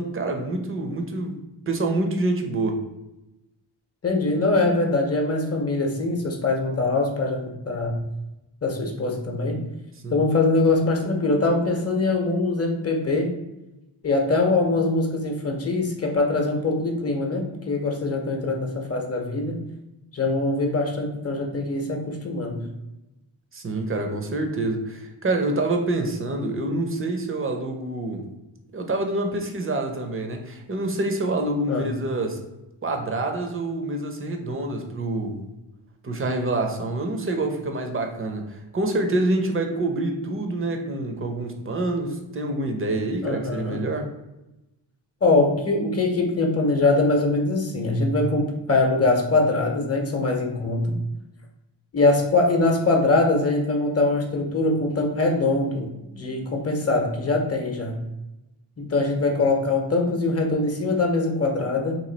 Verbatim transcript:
cara, muito, muito, pessoal, muito gente boa. Entendi. Não é verdade, é mais família assim, seus pais vão estar lá, os pais da, da sua esposa também. Então vamos Sim. fazer um negócio mais tranquilo. Eu tava pensando em alguns M P B e até algumas músicas infantis, que é para trazer um pouco de clima, né? Porque agora vocês já estão entrando nessa fase da vida, já vão ouvir bastante, então já tem que ir se acostumando. Sim, cara, com certeza. Cara, eu tava pensando, eu não sei se eu alugo. Eu tava dando uma pesquisada também, né? Eu não sei se eu alugo Ah, mesas quadradas ou mesas redondas pro, pro chá revelação. Eu não sei qual que fica mais bacana. Com certeza a gente vai cobrir tudo, né? Com, com alguns panos. Tem alguma ideia aí, cara, que seria aham. melhor? Ó, o que, o que a equipe tinha planejado é mais ou menos assim. A gente vai, comp- vai alugar as quadradas, né? Que são mais em conta. E, as, qua- e nas quadradas a gente vai montar uma estrutura com tampo redondo de compensado, que já tem já. Então a gente vai colocar um tampozinho redondo em cima da mesa quadrada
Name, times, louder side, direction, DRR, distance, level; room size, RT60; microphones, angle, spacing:
voice 1, 0.0-1.4 1.7-2.8 10.0-10.3 23.5-28.3 28.7-32.4 32.8-35.4 36.0-44.1, right 2 dB, 25° right, 4 dB, 0.7 m, -26 dB
voice 2, 4.0-8.0 8.6-9.6 10.1-13.4 14.0-19.6 20.1-22.7 31.7-31.8 43.2-43.8 45.2-50.9 51.9-58.0 58.8-62.0, left 2 dB, 30° left, 2 dB, 0.9 m, -23 dB
3.1 x 2.6 x 3.9 m, 0.97 s
cardioid pair, 80°, 48 cm